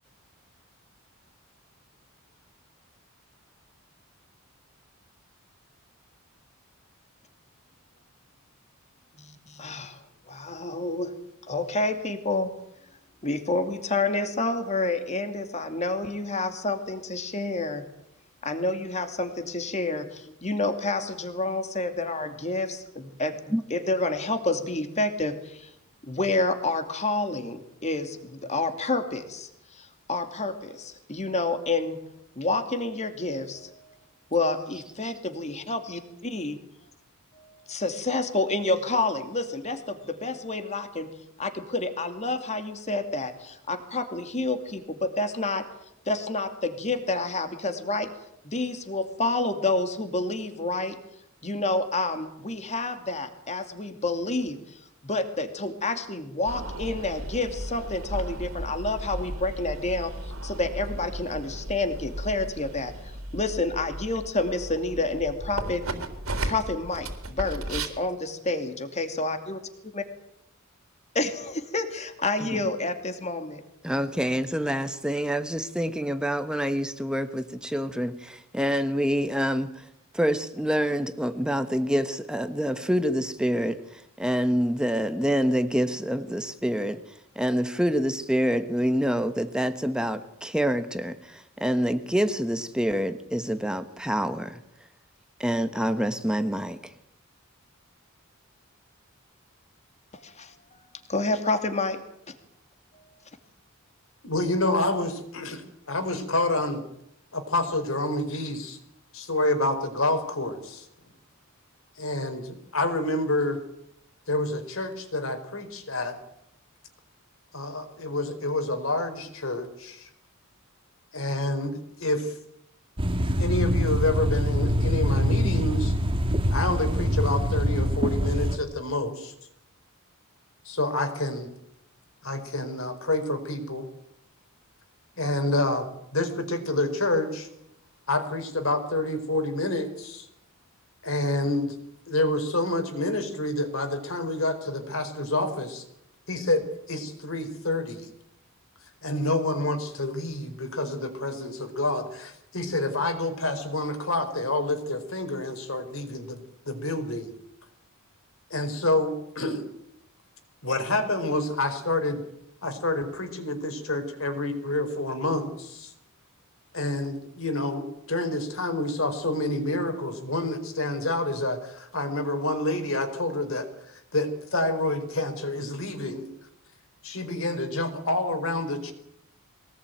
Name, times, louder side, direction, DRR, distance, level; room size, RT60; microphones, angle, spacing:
voice 1, 9.1-10.0 10.3-11.2 11.4-12.5 13.2-17.8 18.4-25.7 26.0-32.0 32.4-33.7 34.3-36.6 37.4-41.1 41.4-45.6 46.1-48.1 48.4-51.0 51.4-65.8 66.4-69.6 69.9-70.0 71.1-73.6 100.1-100.5 101.1-102.0 102.3-102.4, left 2 dB, 35° left, 7 dB, 2.5 m, -29 dB
sound 1, 56.5-67.9, right 1 dB, 85° right, 3.8 m, -35 dB
voice 2, 73.8-79.7 80.1-87.0 87.4-94.6 95.4-96.9, equal, 5° right, 9 dB, 1.2 m, -26 dB
voice 3, 104.2-106.8 107.3-108.8 109.1-110.9 112.0-113.6 114.3-116.2 117.5-120.1 121.1-122.4 123.3-125.9 126.5-129.3 130.6-131.5 132.2-133.9 135.2-135.9 136.1-137.5 138.1-140.3 141.0-141.8 142.1-145.8 146.3-148.1 149.0-157.3 158.5-159.6 160.6-162.2 162.6-165.9 166.7-173.7 174.1-176.3 177.0-178.9, left 2 dB, 70° left, 8 dB, 4.3 m, -28 dB
sound 2, 123.0-128.6, equal, 25° right, 1.9 m, -24 dB
23.0 x 19.0 x 9.2 m, 0.76 s
head